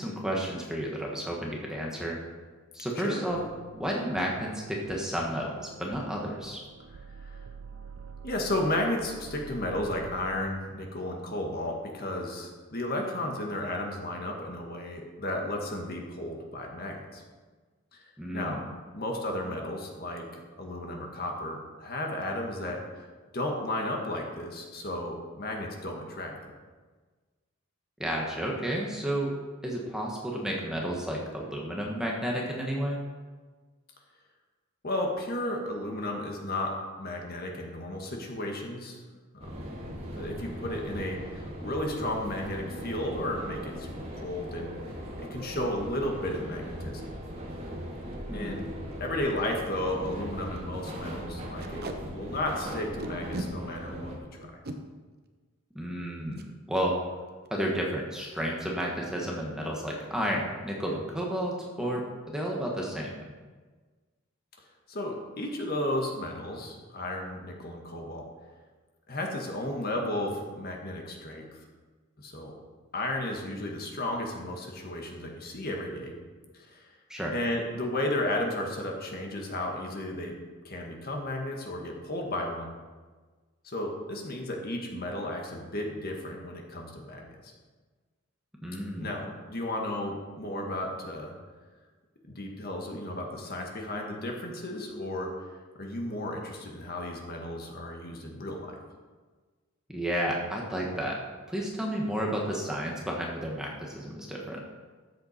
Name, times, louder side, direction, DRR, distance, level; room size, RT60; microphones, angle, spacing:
voice 1, 0.0-2.2 2.7-3.4 3.7-6.6 18.2-18.6 28.0-29.3 29.6-33.0 48.3-48.5 55.7-56.4 56.7-57.0 57.5-63.2 77.1-77.3 88.6-89.2 99.9-101.2 101.5-104.6, equal, 5° right, -2 dB, 1.4 m, -32 dB
sound 1, 3.3-10.5, right 5 dB, 85° right, 0.5 m, -47 dB
voice 2, 8.2-17.2 18.3-18.6 18.9-23.1 23.3-26.3 34.8-39.0 39.3-39.6 40.1-44.7 45.2-47.0 48.3-48.7 49.0-54.5 64.9-68.3 69.1-71.4 72.2-72.6 72.9-76.2 76.5-76.9 77.3-80.4 80.6-82.7 83.6-87.5 89.0-91.3 92.3-95.3 95.8-98.8, left 1 dB, 45° left, 1 dB, 1.7 m, -33 dB
sound 2, 39.4-54.2, equal, 30° right, 2.1 m, -39 dB
Packing tape duct tape, 47.9-48.1 48.6-48.7 48.9-49.1 49.5-49.6 49.9-50.1 50.4-50.6 51.6-52.0 53.0-53.5 54.4-54.8 56.3-56.5 56.9-57.0 57.3-57.7, right 2 dB, 45° right, 0.9 m, -37 dB
13.5 x 7.8 x 4.4 m, 1.4 s
head